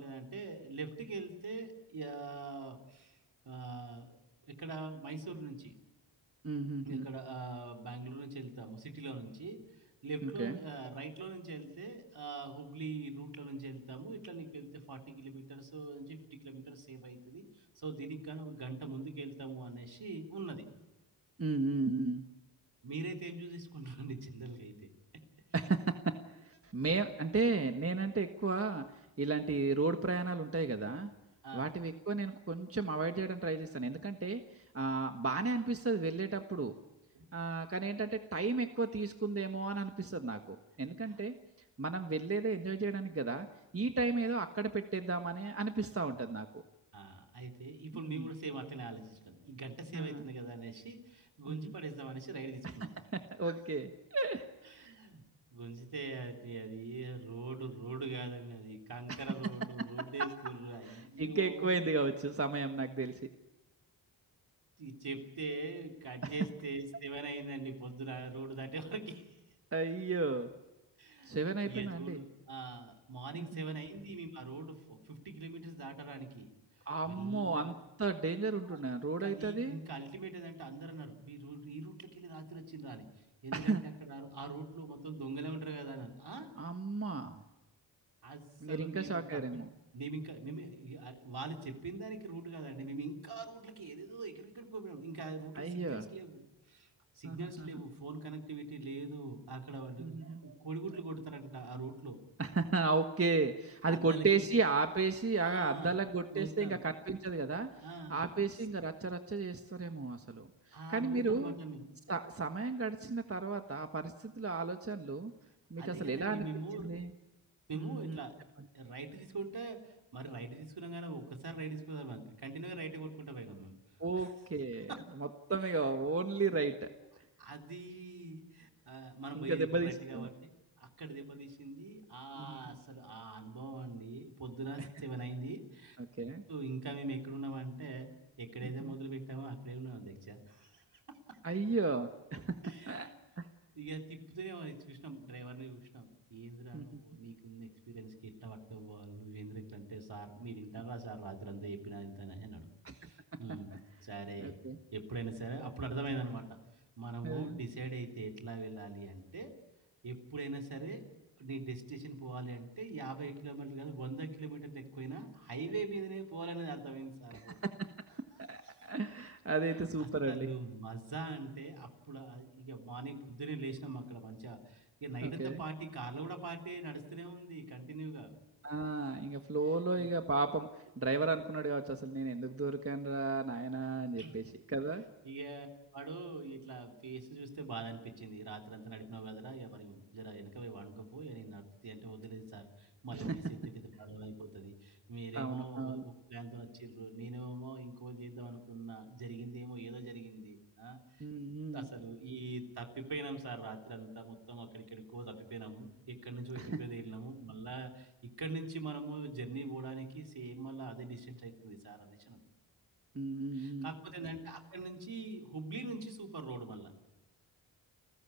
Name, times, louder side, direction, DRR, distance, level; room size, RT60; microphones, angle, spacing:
voice 1, 0.0-3.2 3.5-4.2 4.4-5.7 6.9-20.7 22.8-24.8 31.4-31.7 37.2-37.3 41.0-41.2 46.9-53.1 53.5-53.6 54.7-55.2 55.5-61.8 64.8-69.3 71.0-76.5 77.1-77.7 78.7-78.8 79.2-83.1 83.4-86.5 88.2-89.4 89.9-96.4 96.7-96.9 97.2-102.2 103.9-104.4 105.4-106.0 106.3-106.8 107.8-108.3 110.7-111.9 115.8-116.9 117.7-118.3 118.7-123.7 124.2-124.3 124.9-125.0 126.5-126.6 127.4-130.5 130.8-136.0 136.5-138.1 138.4-141.0 141.3-141.4 142.6-143.1 143.8-152.7 152.9-154.6 154.9-156.6 157.0-159.5 160.0-161.0 161.4-167.6 168.3-168.8 170.0-178.3 180.0-180.1 184.2-184.4 185.2-185.7 185.9-201.0 201.7-212.4 213.5-216.9, right 3 dB, 60° right, 3 dB, 3.6 m, -43 dB
voice 2, 6.4-7.1 10.2-10.6 21.4-22.2 25.5-26.1 26.4-31.1 31.5-36.7 37.3-41.4 41.8-43.5 43.7-46.6 47.9-48.3 49.9-50.2 51.5-51.7 52.6-52.7 53.3-54.5 59.1-59.2 60.8-63.2 66.2-66.3 69.7-70.5 71.2-72.2 73.3-73.8 76.9-79.8 83.5-83.8 86.6-87.4 88.6-89.7 95.6-96.0 97.2-97.7 100.0-100.6 102.4-107.7 108.1-111.5 112.1-115.3 115.7-116.5 116.7-117.1 117.7-118.2 124.0-126.9 129.3-130.3 132.4-132.8 134.8-134.9 136.0-136.4 138.6-138.9 141.4-142.6 142.9-143.1 143.4-143.5 146.7-147.0 152.8-153.1 154.4-154.8 157.2-157.6 167.3-167.7 168.4-170.5 175.2-175.6 178.6-185.0 193.1-193.4 195.3-196.0 201.2-201.9 206.5-206.8 213.1-213.9, right 3 dB, 30° right, 7 dB, 1.5 m, -34 dB
29.5 x 14.5 x 8.4 m, 1.0 s
cardioid pair, 45°, 44 cm